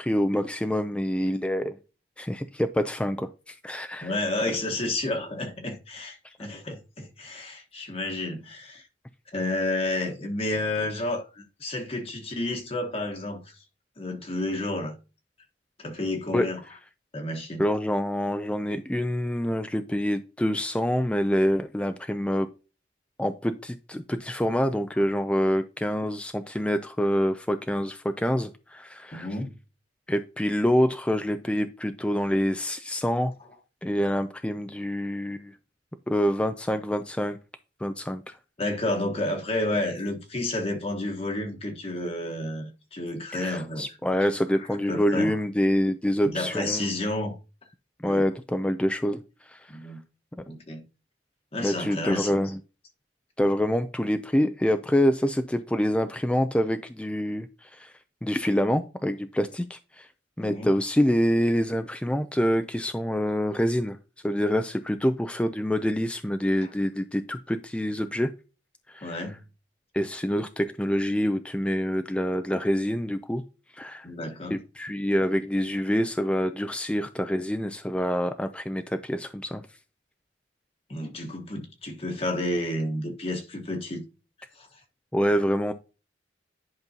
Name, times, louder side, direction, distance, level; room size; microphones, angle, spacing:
voice 1, 0.0-1.7 2.2-4.1 16.3-16.5 17.6-22.5 23.2-29.3 30.1-33.3 33.8-35.5 36.1-37.4 37.8-38.3 43.3-46.8 48.0-49.2 49.5-49.6 51.6-52.6 53.4-57.9 58.2-60.1 60.4-64.0 64.2-68.3 68.9-69.2 69.9-73.4 73.7-74.1 74.5-79.6 85.1-85.7, equal, 5° left, 0.4 m, -26 dB
voice 2, 4.0-8.8 9.3-13.6 14.0-14.9 15.8-16.6 17.1-17.6 29.1-29.5 38.6-43.9 44.6-45.3 46.2-47.4 48.0-48.2 49.7-50.0 50.5-50.8 51.5-52.4 60.4-60.7 66.6-66.7 69.0-69.4 74.0-74.6 80.9-84.0 84.6-84.7, left 1 dB, 30° left, 1.1 m, -31 dB
10.5 x 5.3 x 2.8 m
head